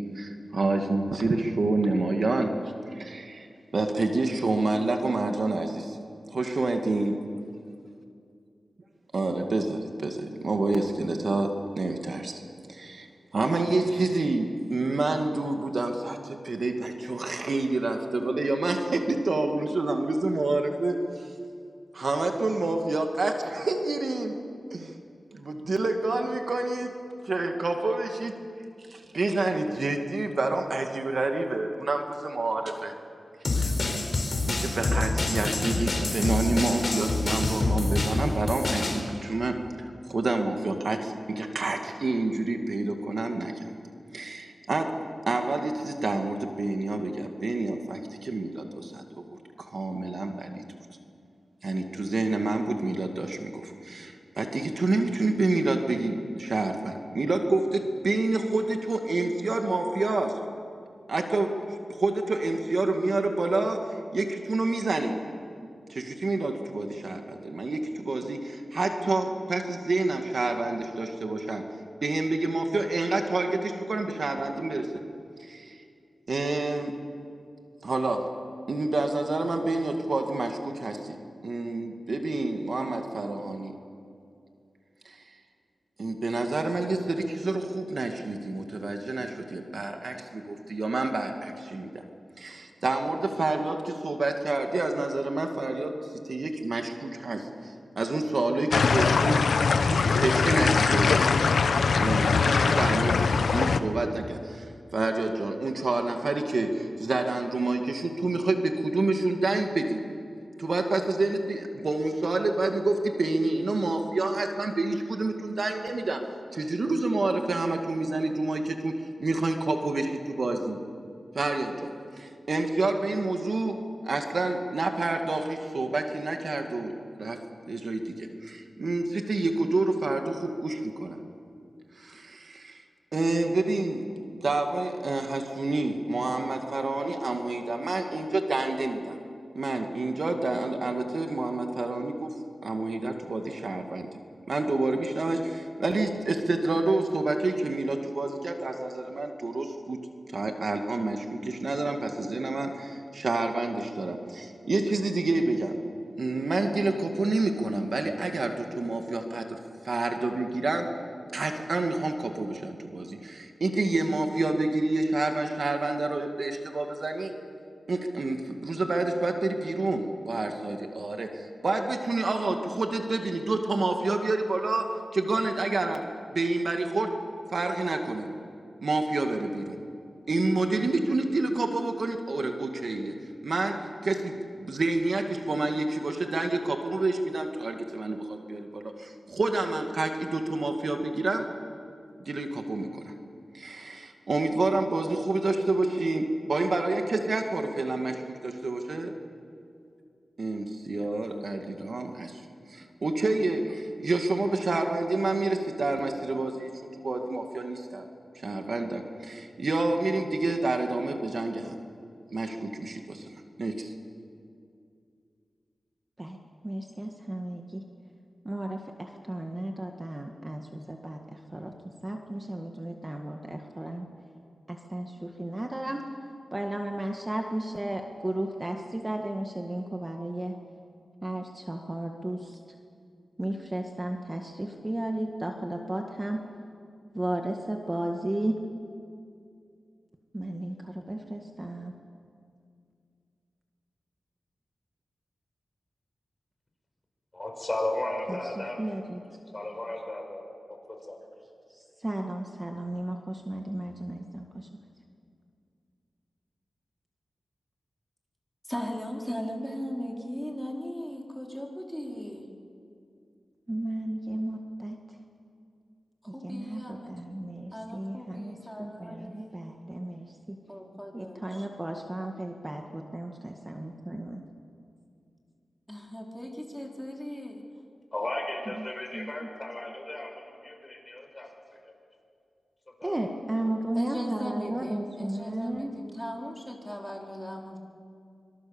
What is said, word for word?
حاج نصیر شو نمایان و پگی شوملق و مرجان عزیز خوش اومدین. آره بذارید بذارید ما با اسکلت ها نمیترسیم. اما یه چیزی من دور بودم سطح پلی بچه ها خیلی رفته بالا یا من خیلی داغون شدم روز معارفه همه تون مافیا قطع میگیرین با دلگان میکنید که کافا بشید بزنید. جدی برام عجیب غریبه اونم روز معارفه که به قطعیت میگید به نانی مافیا من با من بزنم برام عجیبه چون من خودم مافیا قطع اینکه قطعی اینجوری پیدا کنم نکردم. اول یه چیزی در مورد بینیا بگم. بینیا فکتی که میلاد واسه آورد کاملا ولید بود، یعنی تو ذهن من بود میلاد داشت میگفت. بعد دیگه تو نمیتونی به میلاد بگی شهروند. میلاد گفته بین خودت و امسیار مافیاست، حتی خودت و امسیار رو میاره بالا یکیتون رو میزنی. چجوری میلاد تو بازی شهرونده؟ من یکی تو بازی حتی پس ذهنم شهروندش داشته باشم به هم بگه مافیا انقدر تارگتش بکنم به شهروندیم برسه. حالا در نظر من بین تو بازی مشکوک هستی. ببین محمد فراهانی به نظر من یه سری چیزا رو خوب نشنیدی، متوجه نشدی، برعکس میگفتی یا من برعکس شنیدم. در مورد فریاد که صحبت کردی از نظر من فریاد سیت یک مشکوک هست. از اون سوالایی که صحبت نکرد فریاد جان. اون چهار نفری که زدن رو مایکشون تو میخوای به کدومشون دنگ بدی؟ تو باید پس ذهنت با اون سوالت باید میگفتی بین اینا مافیا هست من به هیچ کدومتون دنگ نمیدم. چجوری روز معارفه همتون میزنید رو مایکتون میخواین کاپو بشید تو بازی؟ فریاد جان امسیار به این موضوع اصلا نپرداخت، صحبتی نکرد و رفت یه جای دیگه. سیت یک و دو رو فردا خوب گوش میکنم. ببین دعوای حسونی محمد فراهانی عمویدم من اینجا دنده میدم. من اینجا البته محمد فراهانی گفت عمویدم تو بازی شهرونده، من دوباره میشنمش، ولی استدلال و صحبتایی که میلاد تو بازی کرد از نظر من درست بود. تا الان مشکوکش ندارم، پس از ذهن من شهروندش دارم. یه چیزی دیگه بگم، من دیل کاپو نمی کنم ولی اگر دو تا مافیا قدر فردا بگیرم قطعا میخوام کاپو بشم تو بازی. اینکه یه مافیا بگیری یه شهروند شهرونده رو به اشتباه بزنی روز بعدش باید بری بیرون با هر سایدی. آره باید بتونی آقا تو خودت ببینی دو تا مافیا بیاری بالا که گانت اگر به این بری خورد فرقی نکنه مافیا بره بیرون. این مدلی میتونید دیل کاپو بکنید. آره اوکیه. من کسی ذهنیتش با من یکی باشه دنگ کاپو رو بهش میدم تارگت منو بخواد بیاری بالا. خودم من قطعی دو تا مافیا بگیرم دیل کاپو میکنم. امیدوارم بازی خوبی داشته باشیم. با این برای کسی هست ما رو فعلا مشکوک داشته باشه؟ امسیار علیرام هست. اوکیه. یا شما به شهروندی من میرسید در مسیر بازی چون تو بازی مافیا نیستم شهروندم، یا میریم دیگه در ادامه به جنگ هم مشکوک میشید واسه من. نیکس. بله مرسی از همگی. معرف اختار ندادم، از روز بعد اختاراتون ثبت میشه. میدونید در مورد اختارم اصلا شوخی ندارم. با اعلام من شب میشه. گروه دستی زده میشه. لینک رو برای هر چهار دوست میفرستم تشریف بیارید. داخل بات هم وارث بازی، من لینک رو بفرستم. سلام سلام نیما خوش اومدی. مرجان عزیزم خوش اومدی. سلام سلام به همگی. نانی کجا بودی؟ من یه مدت خوبی نبودم. مرسی همه خوبه. بله مرسی. یه تایم باشگاه هم خیلی بد بود نمیتونستم میکنم. بگی چطوری؟ آقا اگه اجازه بدیم من تولد عمومی و بینی رو تبریک بگم. اه عمومی هم تولد اجازه میدیم. تموم شد تولد عمومی.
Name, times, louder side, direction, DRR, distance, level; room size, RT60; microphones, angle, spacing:
voice 1, 0.2-2.6 2.9-3.5 3.7-6.0 6.3-7.1 9.1-12.4 12.7-13.1 13.3-21.0 21.9-24.4 24.7-24.9 25.3-26.9 27.2-28.3 28.9-32.9 33.5-33.7 34.5-43.5 44.1-45.0 45.3-50.6 51.6-60.4 61.1-65.2 65.9-71.6 72.0-74.9 75.4-75.8 76.3-77.0 77.8-78.3 78.7-81.2 81.4-83.7 85.1-85.2 86.0-91.9 92.4-95.9 96.3-97.5 98.0-99.4 99.8-101.4 102.0-110.0 110.6-116.2 116.5-120.8 121.3-121.9 122.2-123.8 124.0-126.9 127.2-127.4 127.7-131.2 132.0-132.8 133.1-134.0 134.3-139.2 139.6-142.3 142.6-144.1 144.5-150.0 150.3-155.8 156.2-159.6 159.8-160.9 161.3-167.3 167.9-176.0 176.3-177.2 177.5-178.3 178.8-179.8 180.3-183.2 183.4-191.5 192.3-193.1 193.5-199.1 200.4-202.4 202.7-206.7 207.0-208.1 208.4-211.8 212.3-213.2 213.6-213.9, right 2 dB, 65° right, 4 dB, 2.1 m, -28 dB
sound 1, 33.4-39.0, left 2 dB, 50° left, 4.7 m, -27 dB
sound 2, 98.7-103.8, left 5 dB, 85° left, 1.0 m, -22 dB
voice 2, 216.6-217.9 218.4-224.1 224.7-226.1 226.5-230.6 231.2-232.6 233.4-236.4 237.1-238.6 240.3-241.9 248.3-249.2 251.7-254.7 263.7-265.2 266.3-270.6 271.1-274.4 278.7-278.9 279.1-279.5 283.0-285.9, right 1 dB, 25° right, 3 dB, 1.8 m, -34 dB
voice 3, 247.3-248.8 249.5-250.4 251.1-251.2 278.1-281.5 283.0-283.2, left 1 dB, 30° left, 2 dB, 5.5 m, -34 dB
voice 4, 258.7-262.4 266.2-267.1 267.7-269.6 270.7-271.6 275.9-277.6 284.0-287.8, equal, ahead, 0 dB, 4.0 m, -38 dB
25.0 x 24.0 x 7.2 m, 2.4 s
cardioid pair, 65°, 0 cm